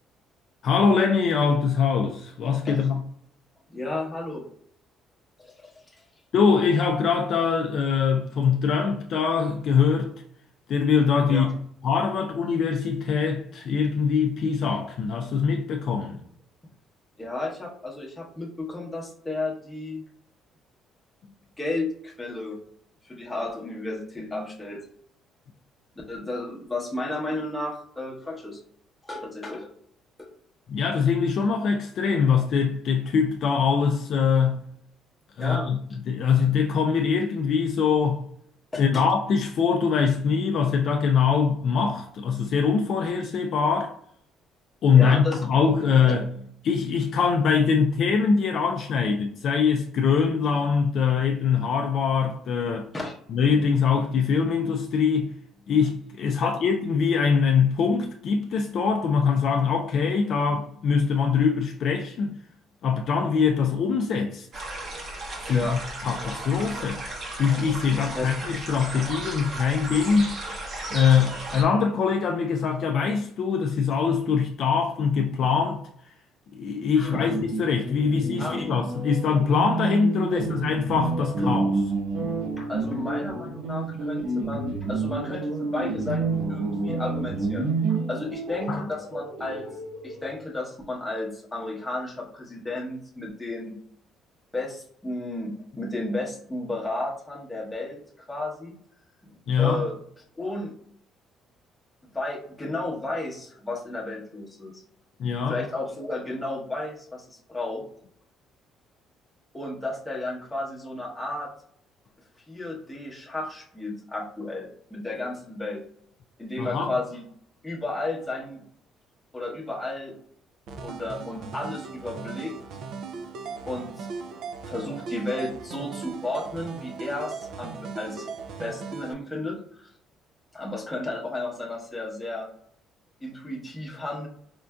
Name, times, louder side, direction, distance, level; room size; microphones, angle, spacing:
voice 1, 0.6-3.0 6.3-10.1 10.7-11.5 11.8-16.2 30.7-34.6 35.4-35.8 36.1-38.2 38.8-44.0 44.8-46.2 46.6-52.9 53.3-55.3 55.7-62.3 62.8-64.6 65.4-67.0 67.4-70.3 70.9-75.8 76.6-81.7 88.7-88.8 99.5-99.8 105.2-105.6 116.6-116.9, left 6 dB, 50° left, 0.3 m, -23 dB
voice 2, 3.7-4.4 5.4-6.0 11.3-11.5 17.2-20.0 21.6-22.6 23.1-24.8 26.1-28.6 29.0-29.7 30.2-30.3 35.4-35.7 38.7-39.0 44.9-45.4 52.9-53.2 65.5-65.8 67.9-68.3 77.0-77.4 78.4-78.7 80.3-80.4 82.6-89.7 90.0-93.7 94.5-98.0 98.3-98.7 99.6-99.9 100.4-100.7 102.1-104.8 105.5-107.8 109.5-111.5 112.5-115.9 116.4-117.2 117.6-118.6 119.3-120.1 120.8-122.5 123.6-124.1 124.7-128.2 128.6-129.9 130.5-132.5 133.2-134.3, left 2 dB, 10° left, 0.8 m, -33 dB
sound 1, 64.5-71.6, right 2 dB, 40° right, 0.8 m, -35 dB
sound 2, 77.0-90.3, right 3 dB, 80° right, 1.2 m, -29 dB
sound 3, 120.7-129.1, right 5 dB, 60° right, 0.4 m, -38 dB
4.4 x 2.5 x 2.2 m
cardioid pair, 150°, 0 cm